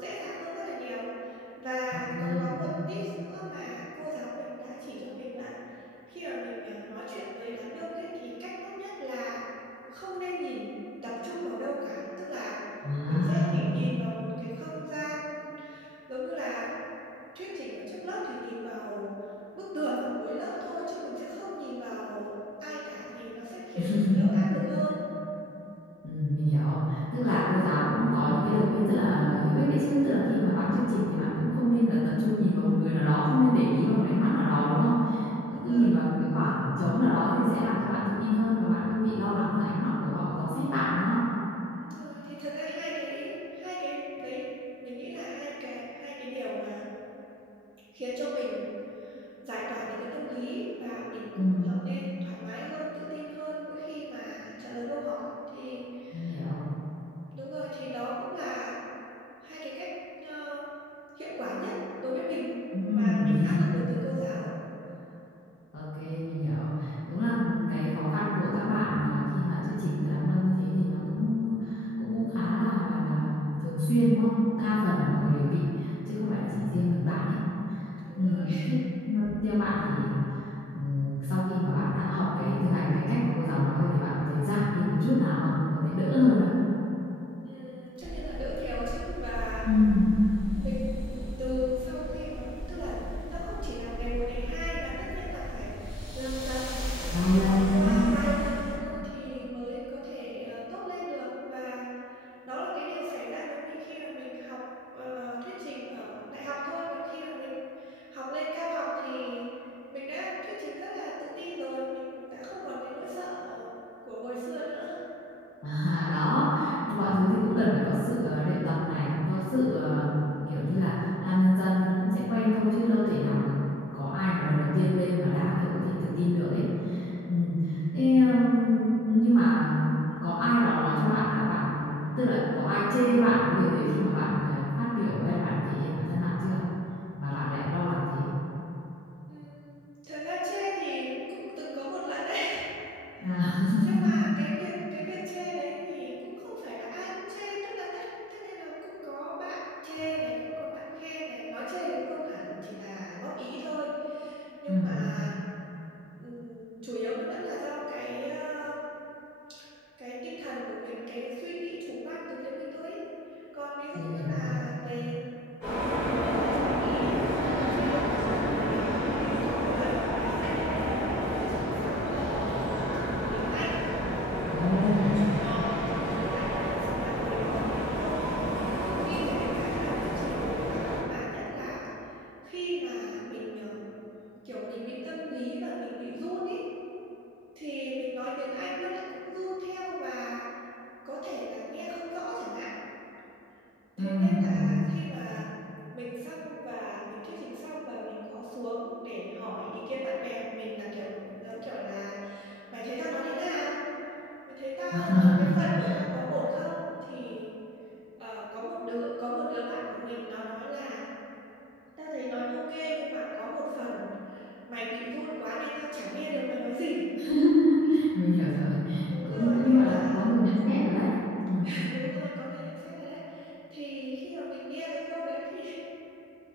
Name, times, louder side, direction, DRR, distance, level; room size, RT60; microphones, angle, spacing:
voice 1, 0.0-9.5 9.9-10.7 11.0-12.6 13.1-16.7 17.3-25.0 27.1-27.5 35.5-35.9 41.7-44.4 44.8-46.8 47.9-56.4 57.3-58.8 59.4-59.9 60.2-60.7 61.1-62.6 62.9-64.5 78.1-78.7 87.5-89.7 90.5-91.0 91.4-93.0 93.2-101.9 102.2-104.6 104.9-109.5 109.9-113.7 114.0-115.0 139.3-143.4 143.6-155.3 156.2-158.8 159.6-159.7 160.0-163.0 163.3-165.2 166.0-173.8 175.3-182.1 182.4-183.8 184.4-186.6 187.6-190.5 191.0-192.7 194.0-195.5 195.9-203.8 204.5-207.5 208.2-211.1 212.0-217.1 219.1-220.3 221.6-225.9, equal, 25° right, -8 dB, 0.4 m, -36 dB
voice 2, 1.9-2.5 12.8-13.6 23.8-24.3 26.0-41.2 51.4-51.7 56.1-56.6 62.7-63.6 65.7-77.4 78.1-78.7 79.0-86.5 89.6-90.1 97.1-98.1 98.4-98.5 115.6-136.6 137.2-138.3 143.2-144.0 154.7-155.0 163.9-164.5 174.5-175.2 194.0-194.7 204.9-205.5 217.3-221.1 221.4-221.7, left 1 dB, 85° left, -10 dB, 0.6 m, -26 dB
sound 1, 88.0-98.8, equal, 45° left, 0.8 m, -35 dB
sound 2, 165.6-181.0, equal, 15° left, 0.9 m, -29 dB
2.9 x 2.4 x 3.0 m, 3.0 s
head